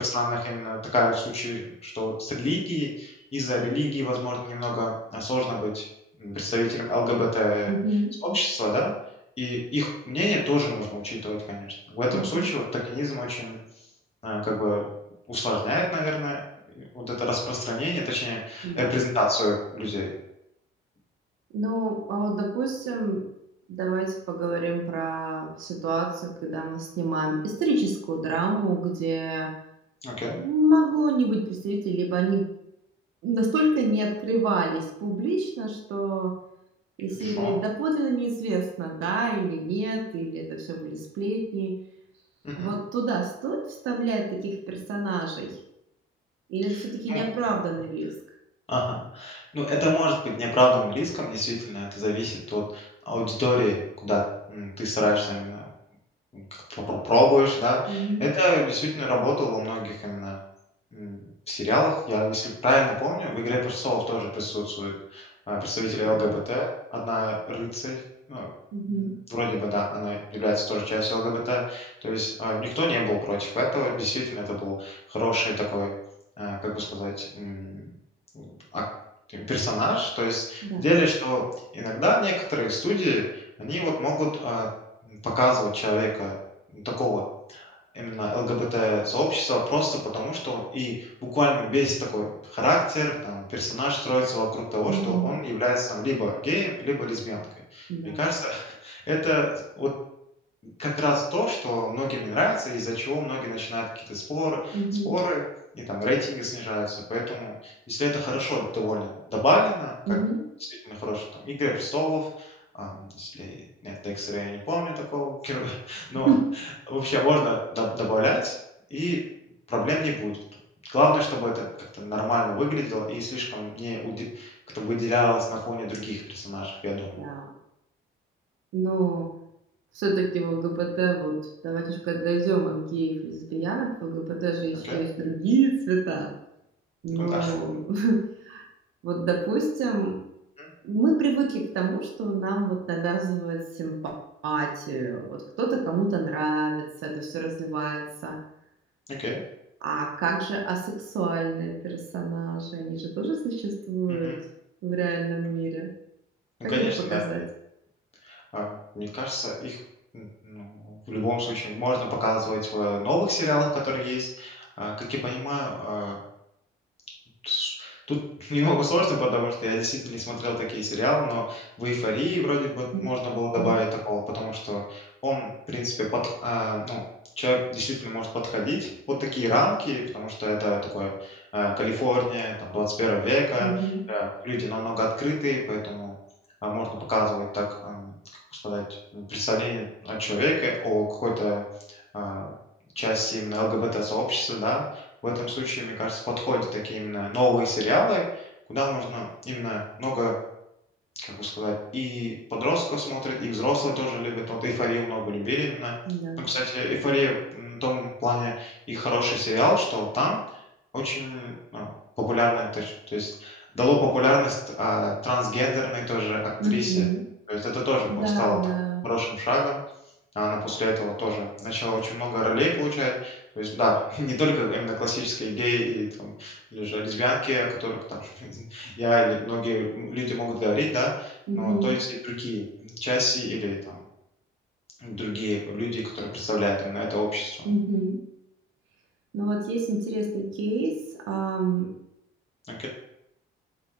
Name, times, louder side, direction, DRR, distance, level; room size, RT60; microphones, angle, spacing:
voice 1, 0.0-5.8 6.2-7.7 8.2-8.9 9.4-13.6 14.2-14.8 15.3-16.4 16.7-20.1 30.0-30.4 37.1-37.5 42.4-42.7 46.7-47.3 48.7-54.2 54.5-55.6 56.3-56.4 56.7-60.4 60.9-61.2 61.5-68.0 68.3-68.5 69.3-75.9 76.4-77.9 78.3-78.5 78.7-78.8 79.3-81.5 81.7-84.7 85.0-86.3 86.7-87.2 87.5-97.4 97.7-97.9 98.1-99.9 100.8-104.8 105.0-105.4 105.7-109.9 110.8-116.3 116.9-118.5 118.9-119.2 119.7-120.4 120.9-121.7 121.9-127.2 134.9-135.0 137.2-137.5 140.6-140.7 149.1-149.4 154.1-154.4 156.7-157.2 158.2-159.8 160.1-166.2 167.4-177.0 177.4-186.1 186.6-188.1 188.6-188.8 189.1-191.6 191.9-192.5 192.9-200.3 201.2-205.9 206.4-210.4 210.9-211.9 212.2-216.4 216.7-217.0 217.5-218.6 219.0-219.8 220.3-232.0 232.2-234.0 235.0-237.7 242.7-242.9, left 1 dB, 30° left, -1 dB, 1.4 m, -27 dB
voice 2, 7.7-8.2 12.1-12.5 18.6-19.0 21.5-23.2 23.7-29.5 30.4-32.6 33.2-36.3 37.0-41.8 42.6-45.6 46.5-48.1 57.9-58.3 66.1-66.4 68.7-69.2 80.6-80.9 94.9-95.3 97.9-98.2 104.7-105.1 110.1-110.4 116.3-116.4 127.2-127.5 128.7-129.3 129.9-136.3 137.0-138.6 139.0-140.2 140.8-144.1 144.4-148.4 149.8-154.3 154.8-155.9 156.6-157.4 172.9-173.0 173.6-173.8 183.6-184.0 206.1-206.5 216.6-217.2 218.1-219.0 231.5-232.0 237.6-238.2 239.3-241.0 241.3-241.9, right 3 dB, 85° right, 1 dB, 0.9 m, -27 dB
3.8 x 3.7 x 3.0 m, 0.79 s
cardioid pair, 90°, 20 cm